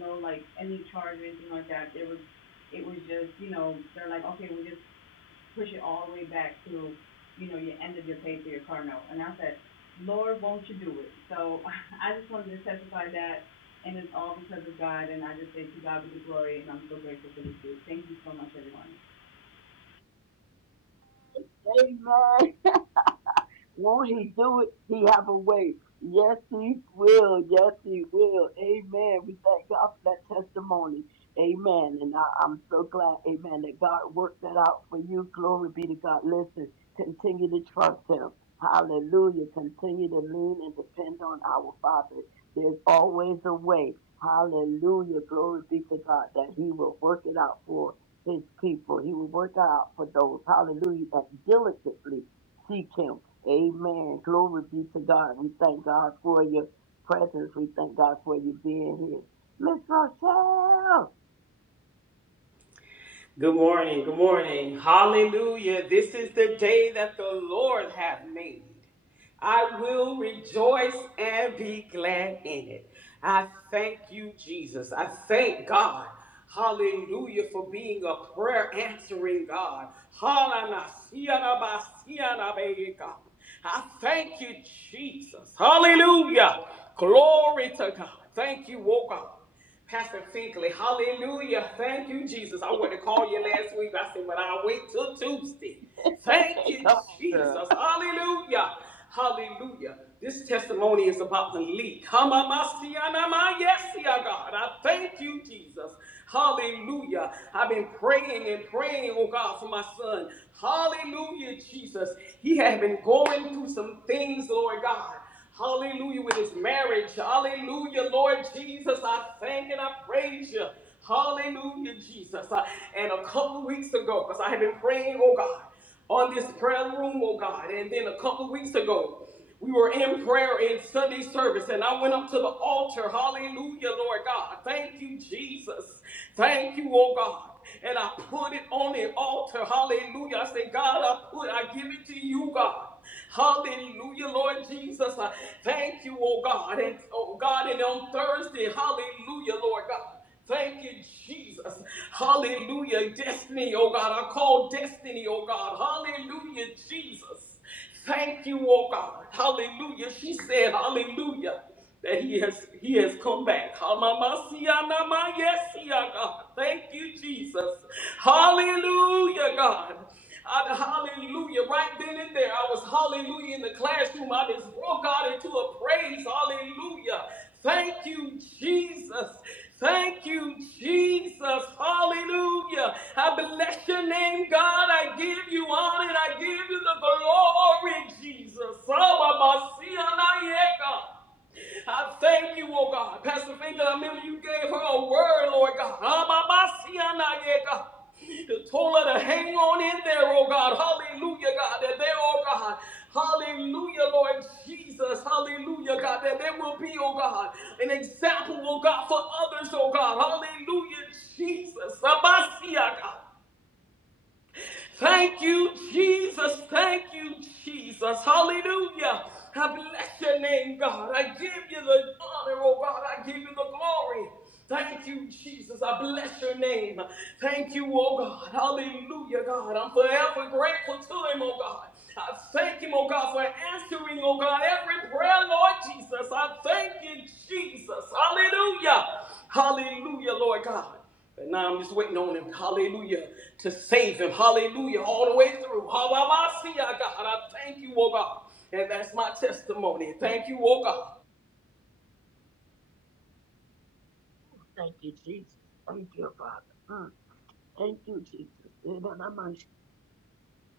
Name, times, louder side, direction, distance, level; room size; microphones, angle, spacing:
voice 1, 0.0-20.0, left 6 dB, 60° left, 0.4 m, -36 dB
voice 2, 21.3-23.4 23.8-25.7 26.0-31.0 31.4-36.7 37.0-38.3 38.6-42.2 42.6-43.9 44.2-47.9 48.3-52.2 52.7-53.2 53.4-56.7 57.1-59.2 59.6-61.1 92.7-92.9 93.2-93.3 93.5-93.6 96.0-96.2 96.6-97.8 254.8-255.4 255.9-256.6 256.9-257.1 257.8-258.5 258.8-259.7, right 6 dB, 70° right, 0.4 m, -25 dB
voice 3, 62.9-68.6 69.4-76.2 76.5-83.2 83.5-89.4 89.9-95.8 96.3-96.9 97.2-125.7 126.1-150.2 150.5-157.4 157.6-161.7 162.0-191.2 191.6-213.3 214.5-224.4 224.7-241.0 241.4-248.4 248.7-251.2, right 2 dB, 5° right, 0.4 m, -27 dB
5.9 x 2.0 x 3.1 m
head